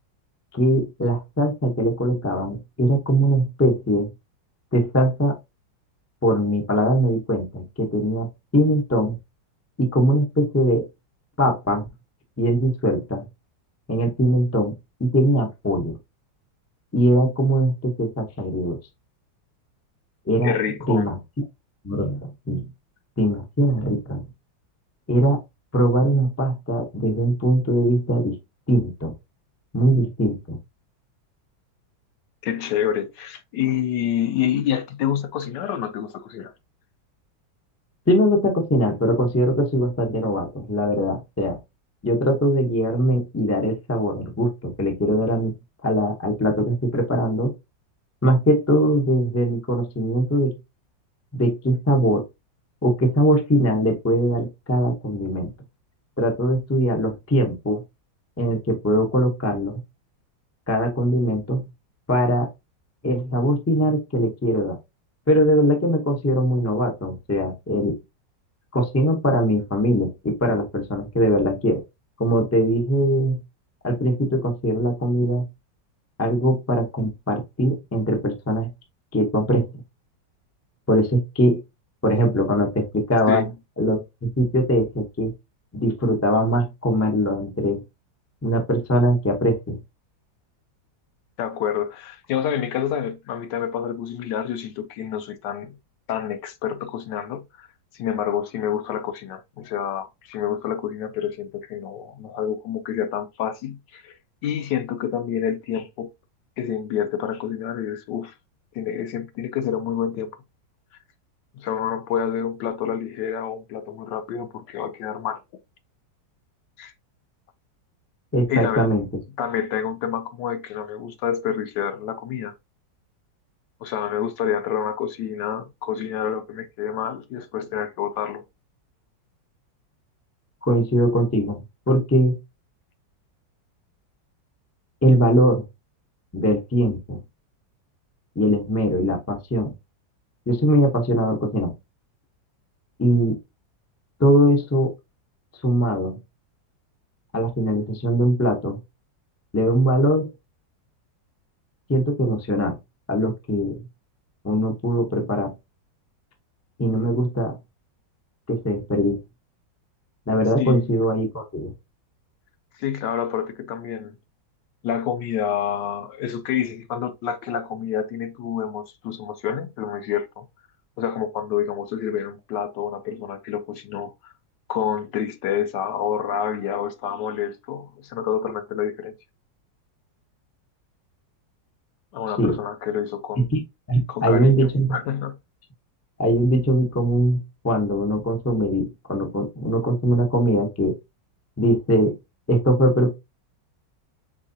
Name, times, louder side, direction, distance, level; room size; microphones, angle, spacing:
voice 1, 0.5-4.1 4.7-5.4 6.2-8.3 8.5-9.2 9.8-10.9 11.4-11.9 12.4-13.2 13.9-14.7 15.0-15.9 16.9-18.8 20.3-20.5 20.9-21.2 21.8-22.6 23.2-24.2 25.1-25.4 25.7-28.4 28.7-29.1 29.7-30.6 38.1-41.6 42.0-45.5 45.8-47.5 48.2-50.5 51.3-52.2 52.8-55.5 56.2-57.8 58.4-59.8 60.7-61.6 62.1-62.5 63.0-64.8 65.3-68.0 68.7-71.8 72.2-73.4 73.8-75.4 76.2-78.7 79.1-79.7 80.9-81.6 82.0-83.4 83.8-85.3 85.7-87.8 88.4-89.8 118.3-119.1 130.7-132.3 135.0-135.6 136.3-137.2 138.3-139.7 140.5-141.7 143.0-143.4 144.2-144.9 145.6-146.2 147.3-148.8 149.5-150.3 151.9-152.8 153.1-153.8 154.4-155.5 156.8-157.6 158.5-159.2 160.3-161.7 182.4-182.6 183.4-183.6 183.9-184.9 186.2-187.4 187.6-190.9 191.6-192.2 192.5-193.1, equal, 20° left, 0.3 m, -21 dB
voice 2, 20.4-21.1 32.4-36.5 83.3-83.5 91.4-95.7 96.1-97.7 97.9-104.1 104.4-106.1 106.6-108.3 108.7-110.3 111.6-115.4 116.8-116.9 118.5-118.9 119.4-122.5 123.8-128.4 160.6-160.9 162.8-164.1 164.8-170.4 171.0-174.3 174.7-179.1 182.1-183.5 184.1-185.3, left 9 dB, 75° left, 1.2 m, -28 dB
4.8 x 3.6 x 2.7 m
omnidirectional pair, 2.0 m